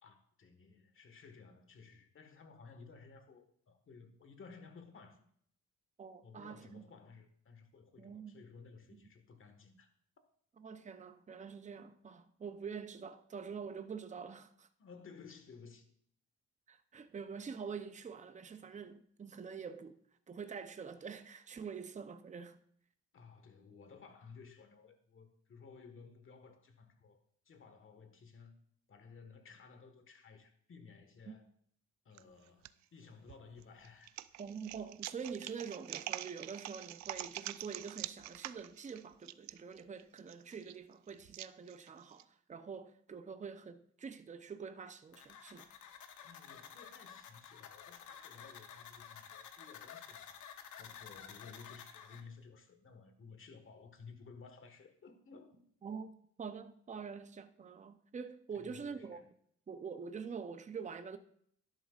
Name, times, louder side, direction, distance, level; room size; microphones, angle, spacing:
voice 1, 0.0-5.2 6.2-9.9 14.8-15.9 23.1-28.5 28.9-31.5 32.0-34.1 46.2-50.4 50.8-55.6 58.5-59.3, left 5 dB, 45° left, 1.5 m, -56 dB
voice 2, 6.0-6.8 8.0-8.4 8.9-9.1 10.6-14.7 16.7-20.0 20.3-22.6 34.4-45.7 55.8-56.1 56.4-59.2 59.7-61.2, right 6 dB, 25° right, 0.7 m, -46 dB
sound 1, 32.1-32.7 33.3-42.2, right 14 dB, 65° right, 0.4 m, -45 dB
sound 2, 45.1-52.2, left 8 dB, 80° left, 0.9 m, -52 dB
11.5 x 10.5 x 2.4 m
cardioid pair, 90°, 30 cm